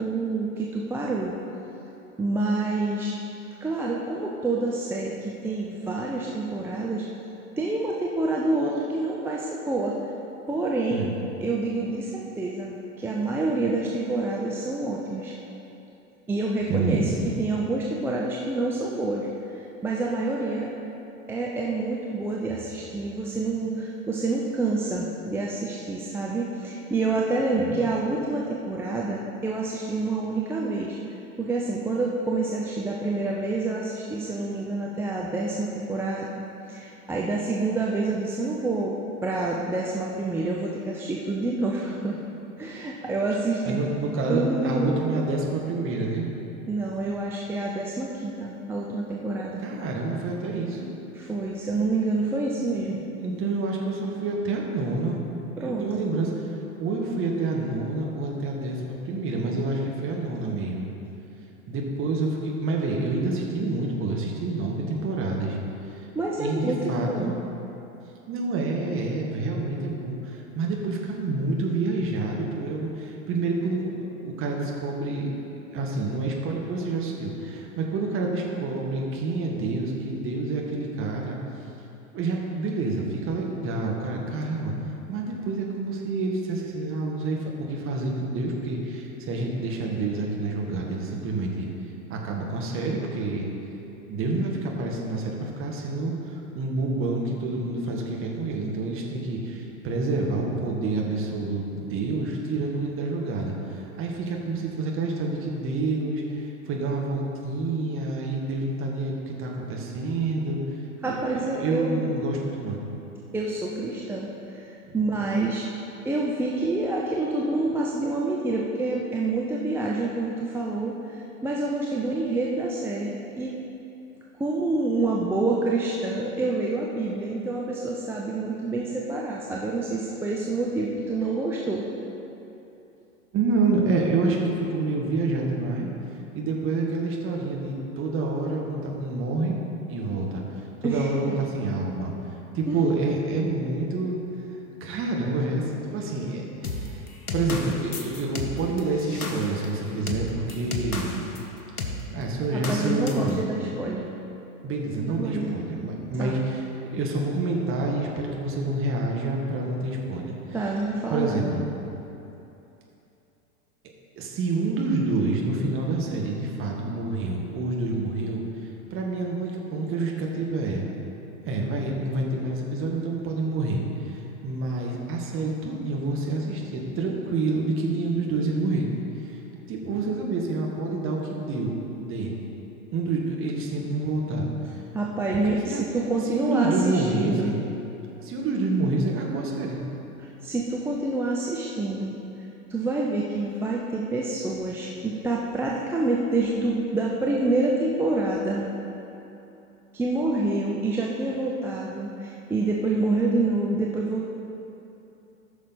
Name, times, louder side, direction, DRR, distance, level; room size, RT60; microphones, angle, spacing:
voice 1, 0.0-1.3 2.2-3.1 3.6-7.0 7.6-10.0 10.5-11.0 11.4-15.3 16.3-19.3 19.8-20.7 21.3-39.0 39.2-42.2 42.6-43.8 44.3-45.3 46.7-49.6 51.1-53.1 55.6-56.0 66.1-67.3 111.0-112.0 113.3-115.7 116.0-123.5 124.4-131.9 140.8-141.4 142.7-142.8 152.5-154.1 155.2-155.5 156.2-156.4 160.5-161.5 184.9-187.5 190.4-198.7 199.9-204.3, right 2 dB, 5° right, -3 dB, 0.5 m, -27 dB
voice 2, 16.6-17.1 27.6-27.8 43.6-46.3 49.6-50.9 53.2-55.2 55.6-56.3 56.8-60.9 61.7-65.6 65.8-66.1 66.4-67.3 68.3-73.9 74.2-75.3 75.7-81.4 82.1-84.7 85.1-91.7 92.1-93.5 94.1-110.6 111.0-112.8 114.9-115.0 133.3-135.9 136.3-139.6 139.9-142.1 142.5-144.2 144.8-147.0 147.3-151.3 152.1-153.4 154.6-160.4 161.1-161.6 164.2-170.8 171.5-178.9 179.2-179.4 179.7-182.4 182.9-184.5 185.5-185.8 186.2-187.6 188.2-189.8, right 3 dB, 30° right, -1 dB, 1.7 m, -28 dB
sound 1, 146.6-151.4 151.8-152.0 152.6-153.3, left 3 dB, 80° left, 1.2 m, -32 dB
15.0 x 6.2 x 4.2 m, 2.9 s
figure-of-eight pair, 95°, 44 cm